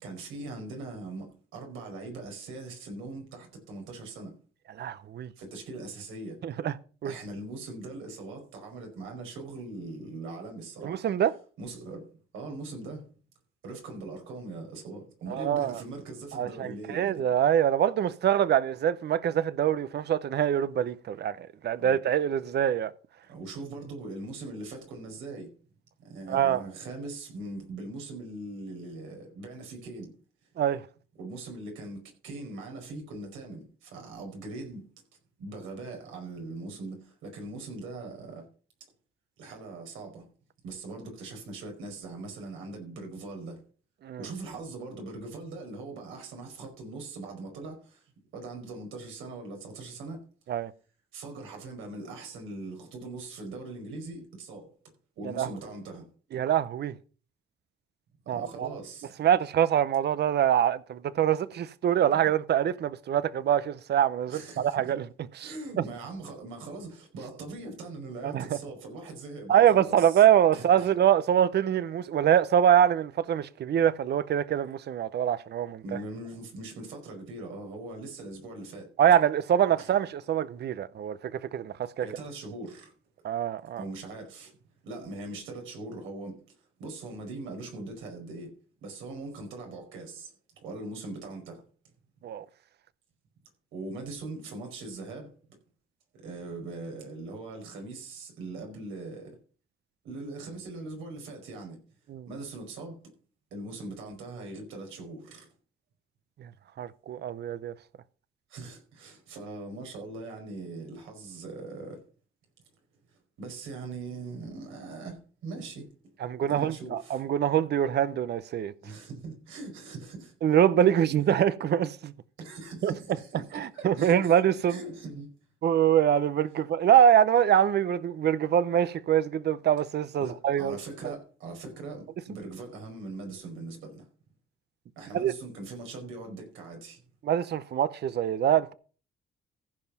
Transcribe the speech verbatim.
كان في عندنا م- اربع لعيبه اساسيه سنهم تحت ال تمنتاشر سنه يا لهوي. في التشكيله الاساسيه. يا لهوي. احنا الموسم ده الاصابات عملت معانا شغل عالمي الصراحه. الموسم ده موس... اه الموسم ده رفقا بالارقام يا اصابات، امال ايه بنحكي في اه المركز ده في الدوري عشان ليه؟ كده ايوه انا برضه مستغرب يعني ازاي في المركز ده في الدوري وفي نفس الوقت نهائي اوروبا ليج. طب يعني لا ده اه يتعقل ازاي يعني. وشوف برضو الموسم اللي فات كنا ازاي، آه اه خامس م- بالموسم اللي بعنا فيه كين، ايوه والموسم اللي كان ك- كين معانا فيه كنا تامن، فابجريد بغباء عن الموسم ده. لكن الموسم ده الحالة صعبة، بس برضو اكتشفنا شوية ناس زي مثلا عندك بيرجفال ده. امم وشوف الحظ برضو، بيرجفال ده اللي هو بقى أحسن واحد في خط النص بعد ما طلع، واد عنده تمنتاشر سنة ولا تسعتاشر سنة، ايوه فجر حرفيا بقى من أحسن خطوط النص في الدوري الإنجليزي، اتصاب يا والموسم لهوي. بتاعه انتهى. يا لهوي. اه اه آه. ما خلاص. سمعتش خالص عن الموضوع ده. ده ع- انت ده انت ما نزلتش ستوري ولا حاجه؟ ده انت عرفنا بستورياتك اربعة وعشرين ساعه ما نزلتش على حاجه ليه؟ ما يا عم خ... ما خلاص بقى الطبيعي بتاعنا ان اللعيبه تتصاب، فالواحد زهق بقى ايوه بس انا خلاص. فاهم، بس قصدي اللي هو اصابه تنهي الموسم ولا هي اصابه يعني من فتره مش كبيره، فاللي هو كده كده الموسم يعتبر عشان هو م- منتهي. م- مش من فتره كبيره، اه هو لسه الاسبوع اللي اه فات. يعني الاصابه نفسها مش اصابه كبيره، هو الفكره فكره ان خلاص كده هي كده. ثلاث شهور. اه او اه مش عارف، لا ما هي مش ثلاث شهور. هو بص، هم دي ما قالوش مدتها قد ايه، بس هو ممكن طلع بعكاز وقال الموسم بتاعه انتهى. واو. وماديسون في ماتش الذهاب، آه، ب- اللي هو الخميس اللي قبل، الخميس اللي الاسبوع اللي فات يعني، مم. ماديسون اتصاب، الموسم بتاعه انتهى، هيغيب ثلاث شهور. يا نهاركو ابيض يا اسطى. فما شاء الله يعني الحظ، آه، بس يعني آه، ماشي. I'm gonna ادينا hold نشوف. I'm gonna hold your hand when I say it. اليوروبا ليج مش بتاعكم بس. غير ماديسون ويعني بيرجفال، لا يعني يا عم بيرجفال ماشي كويس جدا بتاع بس لسه لا على صغير. فكرة، على فكرة ماديسون بيرجفال أهم من ماديسون بالنسبة لنا. احنا ماديسون كان في ماتشات بيقعد دكة عادي. ماديسون في ماتش زي ده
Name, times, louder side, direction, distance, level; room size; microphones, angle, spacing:
voice 1, 0.0-4.4 5.4-6.4 7.0-11.1 11.6-12.1 12.3-13.1 13.6-17.1 21.8-22.0 23.3-25.5 26.0-30.1 31.2-34.9 35.4-38.5 39.4-40.2 40.6-43.6 44.2-48.0 48.3-50.2 51.1-54.8 55.2-56.1 58.2-59.1 64.3-64.7 65.4-70.2 70.5-70.9 75.8-78.9 79.8-79.9 82.0-82.9 83.8-84.6 84.8-86.4 86.8-88.5 88.8-90.3 90.6-91.6 93.7-95.3 96.2-99.4 100.0-101.8 102.3-103.0 103.5-105.5 108.5-112.0 113.4-115.2 115.4-115.9 116.5-117.2 118.8-120.3 122.4-124.3 124.7-125.3 130.2-134.1 134.9-137.0, right 2 dB, 90° right, 5.0 m, -41 dB
voice 2, 4.8-5.3 6.4-6.7 7.0-7.1 10.8-11.3 15.3-15.8 16.3-22.9 26.3-26.6 30.6-30.8 44.0-44.3 50.5-50.7 55.2-55.5 56.3-56.9 58.3-58.7 59.2-65.0 65.3-65.8 68.2-68.4 69.5-75.8 79.0-82.1 83.2-83.8 92.2-92.4 102.1-102.3 106.4-106.5 106.8-107.7 116.2-118.7 120.4-122.1 122.8-122.9 123.5-124.8 125.6-130.8 135.1-135.3 137.2-138.7, right 10 dB, 55° right, 0.7 m, -24 dB
15.0 x 5.5 x 5.9 m
cardioid pair, 90°, 20 cm